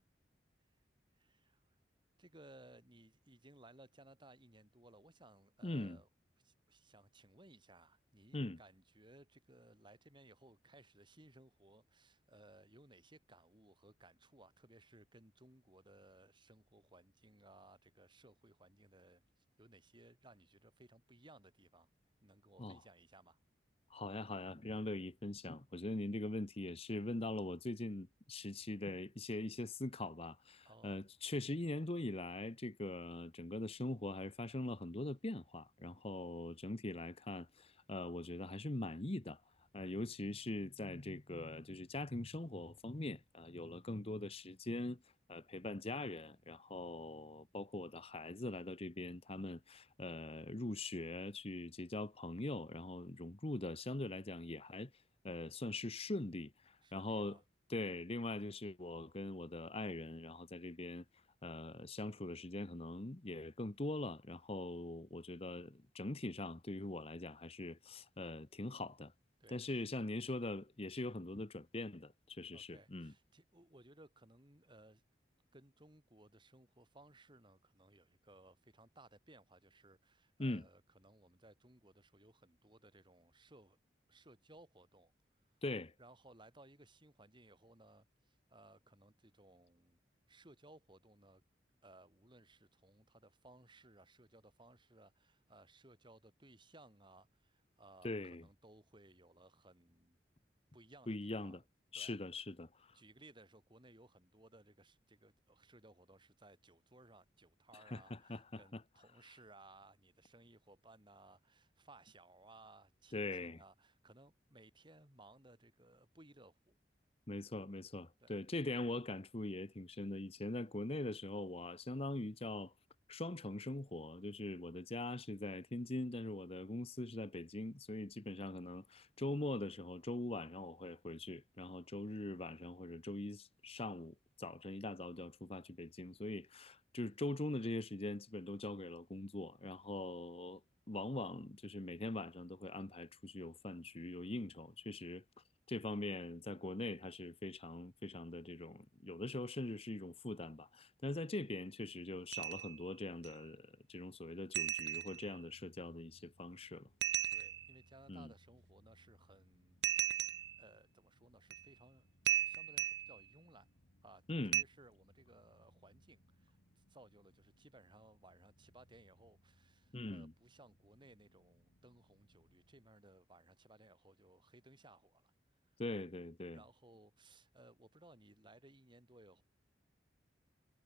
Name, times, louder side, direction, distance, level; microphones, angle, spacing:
voice 1, 1.1-1.8 2.2-6.1 6.4-21.9 22.2-23.4 30.6-31.0 56.8-57.4 69.4-69.9 72.5-75.0 75.5-83.8 84.1-85.1 86.0-90.0 90.3-91.4 91.8-100.2 100.7-101.6 101.9-102.2 102.9-116.8 118.2-118.4 157.3-160.2 160.6-162.1 162.4-163.7 164.0-164.2 164.6-175.3 175.6-175.8 176.5-179.4, right 2 dB, 25° right, 4.8 m, -62 dB
voice 2, 5.6-6.0 8.3-8.6 22.6-22.8 23.9-39.4 39.7-45.0 45.3-54.9 55.2-57.4 57.7-61.0 61.4-69.1 69.5-73.1 80.4-80.6 85.6-85.9 98.0-98.5 101.1-101.6 101.9-103.0 107.9-108.8 113.1-113.6 117.3-122.7 123.1-140.6 140.9-145.2 145.7-156.9 158.1-158.3 164.3-164.6 169.9-170.3 175.8-176.6, left 2 dB, 35° left, 1.1 m, -42 dB
sound 1, 152.3-152.8 153.2-153.3 154.5-155.4 157.0-157.7 159.8-160.6 161.5-161.7 162.3-163.2 164.5-164.6, right 11 dB, 70° right, 0.6 m, -36 dB
sound 2, 154.9-172.9, equal, 75° left, 6.1 m, -71 dB
head